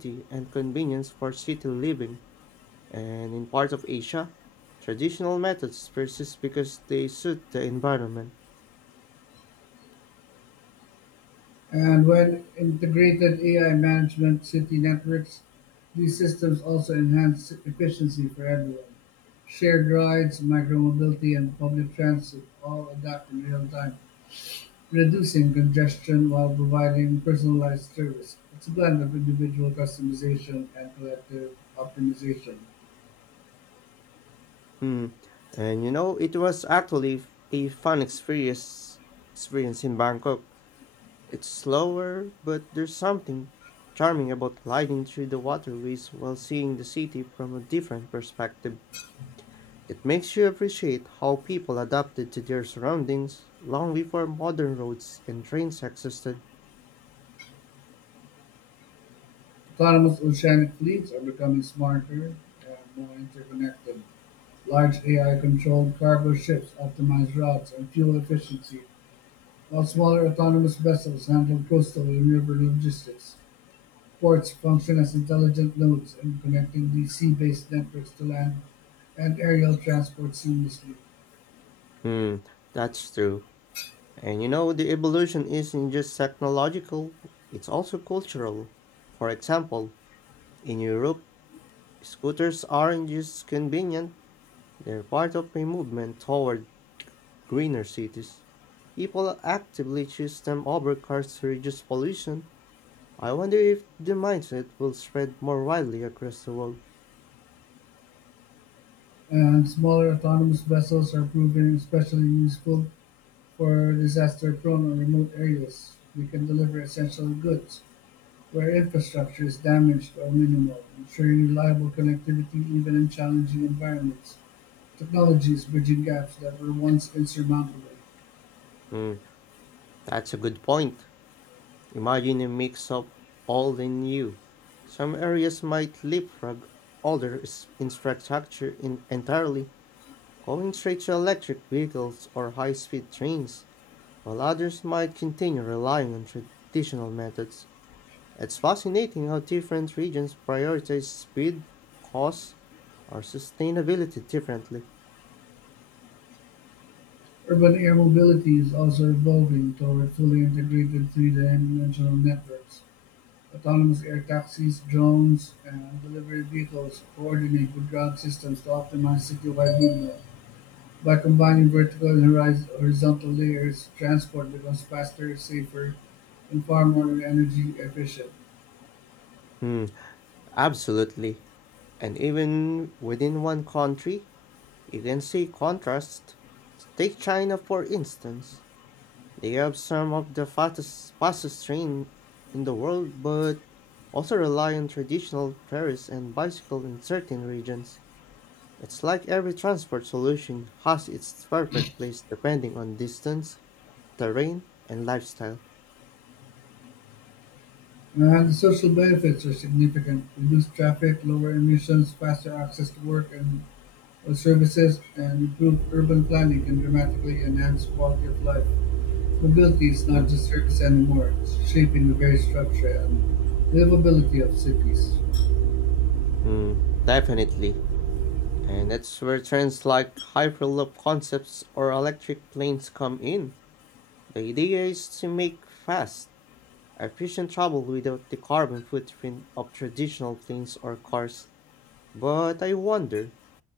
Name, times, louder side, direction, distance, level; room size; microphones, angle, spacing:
voice 1, 0.0-2.2 2.9-4.3 4.8-8.3 34.8-35.1 35.5-37.3 37.5-39.0 39.4-40.4 41.3-43.5 44.0-48.8 49.9-56.4 82.0-82.4 82.7-83.4 84.2-87.1 87.5-88.7 89.2-89.9 90.6-91.2 92.0-94.1 94.9-96.6 97.5-98.4 99.0-102.4 103.2-106.8 128.9-129.2 130.1-131.0 131.9-133.1 133.5-134.3 134.9-136.7 137.0-139.7 140.5-143.6 144.3-146.5 146.7-147.6 148.4-151.6 152.1-152.5 153.1-154.8 179.6-180.1 180.5-181.4 182.0-184.2 184.9-186.2 187.0-188.6 189.4-192.1 192.5-193.6 194.1-198.0 198.8-203.5 204.2-205.6 220.1-220.3 226.4-227.8 228.6-233.5 234.4-236.2 237.0-241.4 242.1-243.3, left 6 dB, 25° left, 0.5 m, -28 dB
voice 2, 11.7-15.2 15.9-18.8 19.5-24.0 24.3-24.6 24.9-28.2 28.7-31.5 31.8-32.5 48.9-49.0 59.8-62.4 62.7-64.0 64.7-68.8 69.7-73.0 74.2-78.6 79.2-80.8 83.8-83.9 109.3-112.9 113.6-115.7 116.2-117.6 118.5-120.8 121.1-124.1 125.0-127.8 157.5-162.6 163.6-170.2 171.0-175.9 176.5-178.3 201.7-201.9 208.1-213.6 214.2-218.6 219.4-221.3 221.6-223.2 223.7-225.4, left 11 dB, 75° left, 0.6 m, -23 dB
sound 1, 215.7-229.0, right 11 dB, 60° right, 0.4 m, -23 dB
8.9 x 4.6 x 2.3 m
hypercardioid pair, 65°, 15 cm